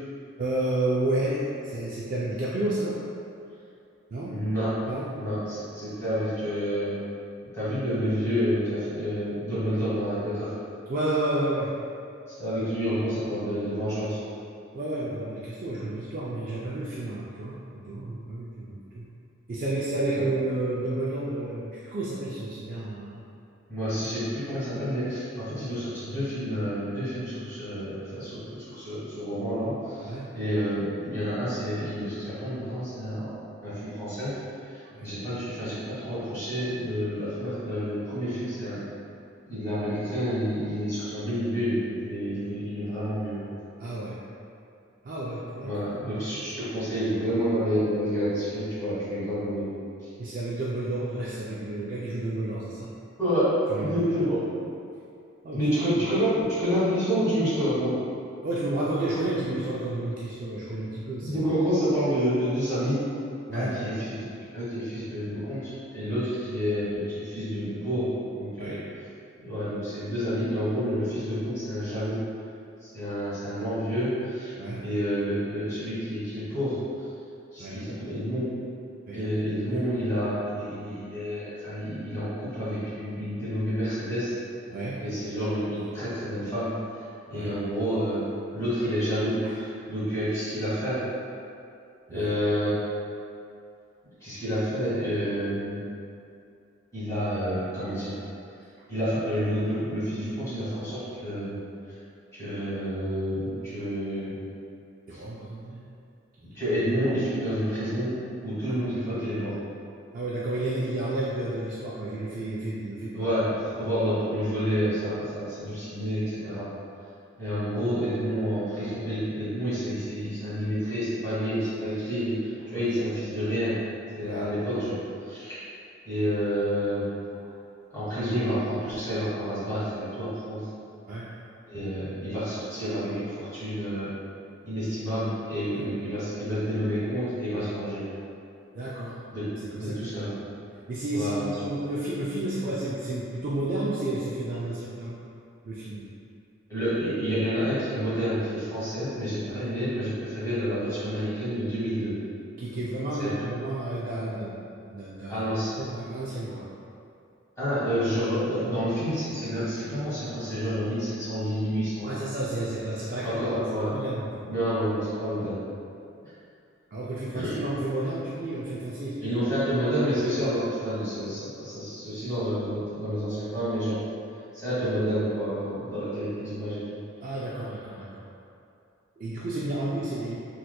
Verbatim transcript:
Heu, ouais, c'est c'était avec DiCaprio ça, non? Non? Non, Non? non, c- c'était avec. euh, T'as vu le, le vieux euh, qui a fait euh, Dumbledore dans Harry Potter? Ouais, ouais, ouais, ouais. C'est avec lui, en gros, ça parle de, de vengeance. Ouais, ouais, bah, Monte Cristo, ouais, je connais l'histoire, mais j'ai pas vu le film, alors, tu vois. Tu vois, j'ai pas vu le film, du tout. Et c'est avec, c'est avec le, Ok. le Dumbledore de. Je sais plus comment il s'appelle ce, ce gars. euh. Moi aussi, je sais plus comment il s'appelle, mais en fait, ils ont sorti deux films, euh, deux films sur ce, enfin, sur, sur ce, ce roman-là. Ouais, Et euh, il y en a un, c'est, il était sorti il y a pas longtemps, c'est un, un film français. ouais. J'ai pas, enfin, j'ai pas trop accroché. Le, la première, le, le premier film, c'est un, il- l'américain, il, il est sur son mille vues. Il est, il est, il est vraiment mieux. Ah ouais. Ah ouais, Voilà. d'accord. Donc, je je te conseille vraiment d'aller, d'aller regarder ce film. Tu vas, tu vas grave aimer. Et c'est avec Dumbledore, c'est avec le gars qui joue Dumbledore, c'est ça? Ouais, Enfin, le. exactement. Ah Mais tu, ok. con- tu connais, un peu- tu connais un peu l'histoire ou tu veux que je te raconte? Ouais, tu peux me raconter, je connais un petit peu l'histoire de Monte Cristo, ouais, je connais un petit peu, c'est. Donc en gros, ça parle de, de deux amis, un Ouais, qui est fils, un qui est fils de, de comte et l'autre qui est, qui est fils de, de bourg. Donc, euh, ouais, ouais, donc c'est deux amis. Et en gros, le, le fils de comte, c'est un jaloux. C'est un, c'est un envieux. ouais, Et euh, le, le- celui qui est, qui est pauvre, qui ouais, s'appelle Edmond. ouais, Et Edmond, il a, il est, il est, enfin, il, il est en couple avec une, une dénommée Mercedes. ouais, Et c'est genre une, une très très belle femme. Et ouais, en gros, euh, l'autre, il est jaloux. Donc, euh, qu'est-ce qu'il a fait? ouais, Euh, qu'est-ce qu'il a fait? Euh, il a, euh, comment dire? Il a fait, euh, donc le, le fils du comte, il a fait en sorte que, que, que, c'est quoi, raconter? que Edmond, il finit dans une prison où tout le monde croit qu'il est mort. Ah ouais, d'accord, il est, il est en lien de, de l'histoire, quoi. Il le fait, il le fait, il le fait pour, Ouais, pour pouvoir euh, pour lui voler euh, sa, sa, sa dulcinée, et cetera. Et en gros, Edmond en prison, Ed- Edmond, il s'est, il s'est, il s'est un illettré, il sait pas lire, il sait pas écrire, il- tu vois, il- c'est un fils de rien. C'est à ouais, l'époque, genre. Et euh, en prison, il va apprendre tout ça, il va apprendre à se battre, il va tout apprendre. ouais, Et euh, il va ressortir avec une fortune euh, inestimable et ouais, il va, se- il va se dénommer comte et il va se venger d'accord. de, Et c'est comme de ça tout qu'il ça. a. Mais c'est, c'est- Voilà. le, fi- le film, c'est quoi? C'est c'est plutôt moderne ou c'est c'est fait dans un ancien temps? Le film. Le, il y, y en a un qui est moderne, qui est français, mais j'ai pas Ouais. aimé. Moi, j'ai préféré la, la version américaine de deux mille deux. Qui, qui est vraiment, C'est un peu vraiment euh, dans, dans, dans- à dans- l'ancien. à l'ancienne, quoi. Ah, euh, genre, dans, dans le film, c'est c'est gra- c'est vraiment ancien. Je crois que c'est genre mille sept cents, mille huit cents. Ouais, c'est ça, c'est c'est pas, c'est pas actuel, quoi. Encore, C'est pas ouais. moderne, quoi. Non, non, non, c'est pas moderne. Alors que le film français, ils l'ont fait moderne, tu dis? Le film français, il Ils l'ont fait un peu moderne, mais c'est aussi, à- enfin, c'est c'est- c'est- c'est aussi dans, le, dans, le- dans les anciens temps, mais genre, c'est un peu moderne, quoi, dans, dans la qualité d'image et tout. Ah, d'accord, d'accord, d'accord. Et du coup, c'est bien rendu, c'est bien.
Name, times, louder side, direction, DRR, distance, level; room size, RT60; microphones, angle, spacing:
voice 1, 0.4-3.0 4.1-4.4 4.8-5.1 10.9-11.7 14.7-19.1 19.5-23.2 30.0-30.3 34.9-35.1 43.8-44.2 45.0-46.3 50.2-52.9 53.7-54.0 55.4-55.9 58.4-61.4 63.5-63.8 68.6-68.8 74.6-74.9 77.6-77.8 79.1-79.2 84.7-85.0 87.3-87.5 89.4-89.5 92.1-92.3 105.1-105.8 106.4-106.5 108.7-109.2 110.1-113.3 113.8-113.9 116.4-116.6 122.7-122.9 124.2-124.5 131.1-131.3 135.7-135.9 138.7-139.2 139.6-140.5 140.9-145.2 145.6-146.1 149.5-149.7 152.6-154.5 154.8-155.4 155.8-156.7 162.0-163.5 163.8-164.4 166.9-169.4 177.2-178.3 179.2-180.4, right 1 dB, 45° right, -7 dB, 0.3 m, -31 dB
voice 2, 4.2-4.7 5.1-6.9 7.5-10.5 12.4-14.2 20.1-20.2 23.7-33.3 33.6-34.3 34.6-38.8 39.5-43.4 45.6-49.7 53.2-53.5 53.8-54.4 55.5-57.9 61.2-63.0 63.5-64.3 64.5-68.1 68.3-68.8 69.4-72.2 72.8-74.5 74.8-77.1 77.5-78.5 79.1-84.3 85.0-88.2 88.5-91.0 92.1-92.7 94.2-95.8 96.9-98.1 98.9-101.6 101.9-102.0 102.4-104.4 105.1-105.2 106.5-108.2 108.4-109.5 113.1-116.7 117.4-123.8 124.1-125.0 125.2-125.6 126.0-127.1 127.9-130.7 131.7-134.1 134.6-138.0 139.3-139.5 139.7-140.3 141.1-141.5 146.7-152.1 153.2-153.3 155.3-155.7 157.6-162.1 163.2-163.9 164.4-165.6 166.2-166.3 167.3-167.5 169.2-174.0 174.5-177.0, equal, 15° left, -13 dB, 1.3 m, -29 dB
3.3 x 2.9 x 2.2 m, 2.5 s
head